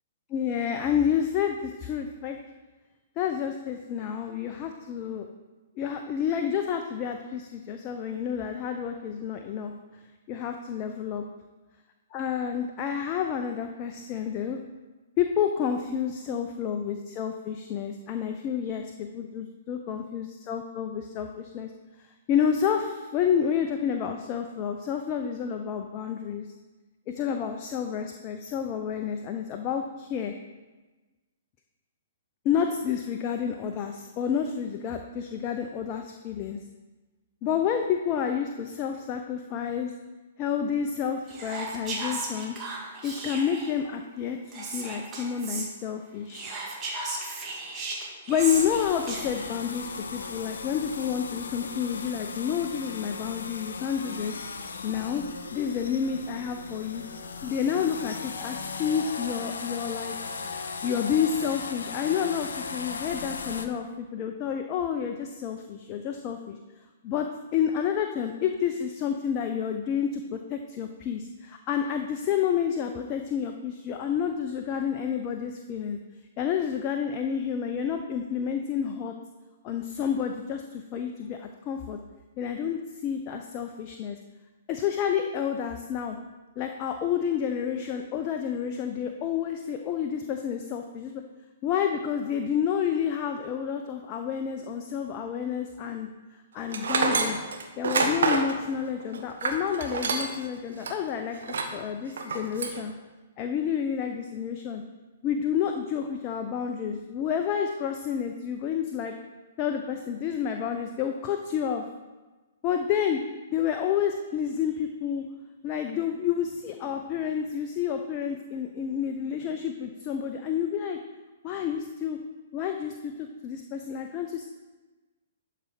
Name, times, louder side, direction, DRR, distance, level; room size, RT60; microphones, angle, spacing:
voice 1, 0.3-2.4 3.2-5.3 5.8-9.7 10.3-11.2 12.1-14.6 15.2-21.7 22.3-26.5 27.1-30.3 32.4-36.6 37.4-39.9 40.4-42.6 43.0-46.5 48.3-54.4 54.8-55.2 55.5-57.0 57.4-60.2 60.4-66.6 67.0-67.3 67.5-76.0 76.4-79.1 79.6-82.0 82.4-84.2 84.7-86.2 86.6-91.1 91.6-96.1 96.5-97.4 97.8-102.9 103.4-104.8 105.2-109.1 109.6-111.8 112.6-113.2 113.5-115.2 115.6-121.0 121.4-122.2 122.5-124.5, left 8 dB, 30° left, 5 dB, 0.6 m, -29 dB
Whispering, 41.3-43.8 44.5-45.7 46.3-49.6, right 3 dB, 25° right, 1.8 m, -35 dB
sound 1, 48.4-63.7, left 4 dB, 70° left, 0.8 m, -37 dB
Tools, 96.7-100.5 100.8-100.9 101.4-101.8 102.2-102.8, right 4 dB, 65° right, 1.1 m, -27 dB
11.5 x 5.0 x 4.4 m, 1.2 s
figure-of-eight pair, 120°, 0 cm